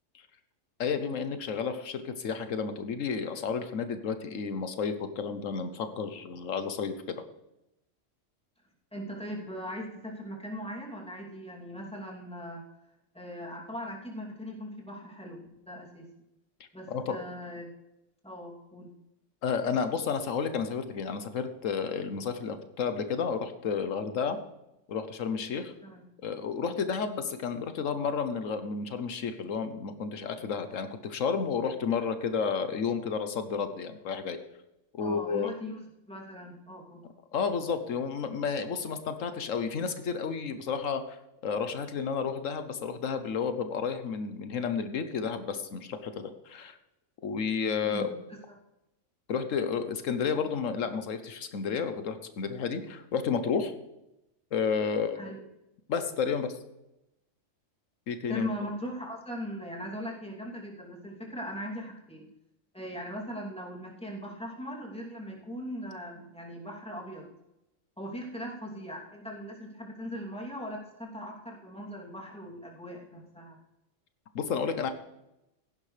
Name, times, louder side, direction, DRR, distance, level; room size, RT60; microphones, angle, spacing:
voice 1, 0.8-7.2 16.9-17.2 19.4-24.4 24.9-25.7 26.2-34.4 34.9-35.5 37.3-41.2 41.4-46.8 47.2-48.1 49.3-53.7 54.5-55.3 55.9-56.5 58.1-58.5 74.3-74.9, left 6 dB, 80° left, 9 dB, 1.3 m, -31 dB
voice 2, 8.9-12.6 13.1-16.0 16.7-17.7 18.2-18.9 25.8-26.1 35.0-35.8 36.1-37.0 47.8-48.4 55.1-55.4 58.3-62.3 62.7-67.3 68.0-73.6, equal, 5° left, -2 dB, 2.8 m, -40 dB
16.0 x 11.0 x 3.3 m, 0.90 s
omnidirectional pair, 1.3 m